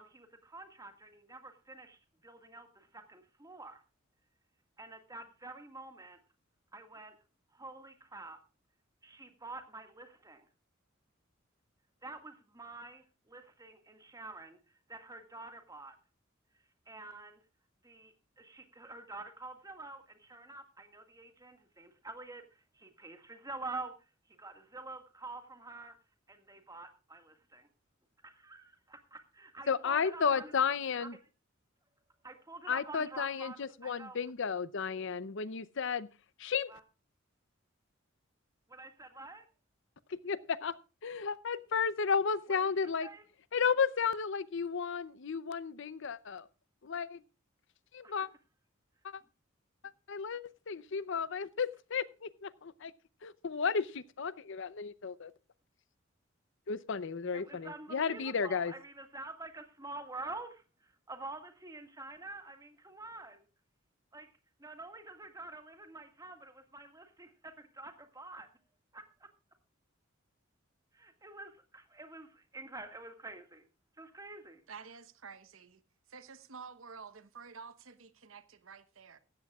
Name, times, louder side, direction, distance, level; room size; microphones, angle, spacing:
voice 1, 0.0-3.8 4.8-6.2 6.7-7.2 7.5-8.4 9.0-10.5 12.0-16.0 16.9-17.4 17.8-23.9 24.3-26.0 26.3-27.7 28.2-30.5 31.0-31.1 32.2-34.2 36.7-36.8 38.7-39.5 42.5-43.2 48.0-48.2 57.3-63.5 64.1-64.3 64.6-68.5 68.9-69.3 70.9-73.6 74.0-74.6, right 2 dB, 15° right, 1.8 m, -48 dB
voice 2, 29.7-31.2 32.7-36.1 36.4-36.7 40.2-40.7 41.0-43.1 43.5-46.5 46.8-47.2 47.9-48.3 49.0-49.2 50.1-52.9 53.2-55.3 56.7-58.7, left 6 dB, 65° left, 0.6 m, -33 dB
voice 3, 74.7-75.8 76.1-79.2, right 5 dB, 80° right, 1.0 m, -50 dB
16.5 x 13.5 x 2.4 m
head